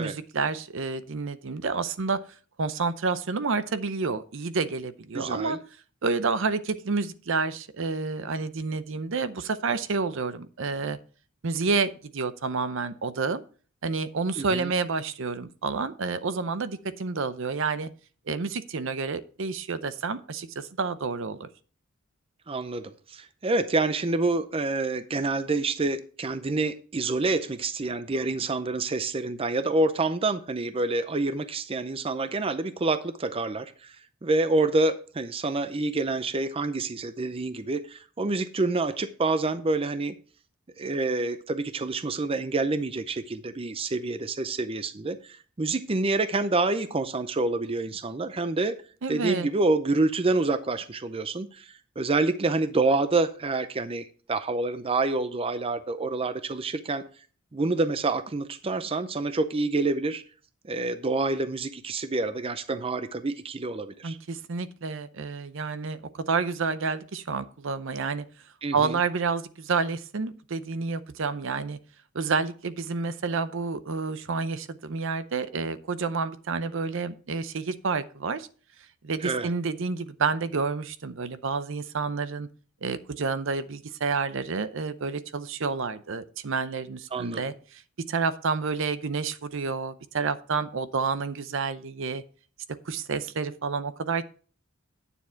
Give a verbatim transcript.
Evet. müzikler, eee, dinlediğimde aslında konsantrasyonum artabiliyor, iyi de gelebiliyor ama Güzel. böyle daha hareketli müzikler, eee, hani, dinlediğimde bu sefer şey oluyorum, eee, müziğe gidiyor tamamen odağım. Hani, onu Hı hı. söylemeye başlıyorum falan. Eee, o zaman da dikkatim dağılıyor. Yani, eee, müzik türüne göre değişiyor desem açıkçası daha doğru olur. Anladım. Evet, yani, şimdi bu, eee, genelde, işte, kendini izole etmek isteyen diğer insanların seslerinden ya da ortamdan, hani, böyle ayırmak isteyen insanlar genelde bir kulaklık takarlar ve orada, hani, sana iyi gelen şey hangisiyse dediğin gibi o müzik türünü açıp bazen böyle, hani, eee, tabii ki çalışmasını da engellemeyecek şekilde bir seviyede, ses seviyesinde müzik dinleyerek hem daha iyi konsantre olabiliyor insanlar hem de dediğim gibi Evet. o gürültüden uzaklaşmış oluyorsun. Özellikle, hani, doğada eğer ki, hani, daha havaların daha iyi olduğu aylarda, oralarda çalışırken bunu da mesela aklında tutarsan sana çok iyi gelebilir. Eee, doğayla müzik ikisi bir arada gerçekten harika bir ikili Ay, olabilir. kesinlikle, eee, yani, o kadar güzel geldi ki şu an kulağıma. Yani, Hı hı. havalar birazcık güzelleşsin, bu dediğini yapacağım. Yani, özellikle bizim mesela bu, ııı, şu an yaşadığım yerde, eee, kocaman bir tane, böyle, eee, şehir parkı var ve de Evet. senin dediğin gibi ben de görmüştüm, böyle, bazı insanların, eee, kucağında bilgisayarları, eee, böyle, çalışıyorlardı çimenlerin Anladım. üstünde. Bir taraftan, böyle, güneş vuruyor, bir taraftan o doğanın güzelliği, işte, kuş sesleri falan o kadar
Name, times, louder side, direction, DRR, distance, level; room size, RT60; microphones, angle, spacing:
voice 1, 0.0-2.2 2.6-5.6 6.0-11.0 11.4-13.4 13.8-17.9 18.3-21.5 49.0-49.5 64.0-68.2 68.7-71.8 72.1-78.5 79.0-82.5 82.8-87.8 88.1-92.2 92.8-94.2, right 4 dB, 65° right, 13 dB, 0.7 m, -29 dB
voice 2, 5.1-5.6 14.4-14.7 22.5-33.9 34.2-40.1 40.8-48.8 49.1-57.0 57.5-60.2 60.6-64.2 68.6-69.0 79.2-79.5 87.1-87.4, right 3 dB, 25° right, 12 dB, 0.5 m, -27 dB
9.5 x 7.0 x 4.4 m, 0.40 s
head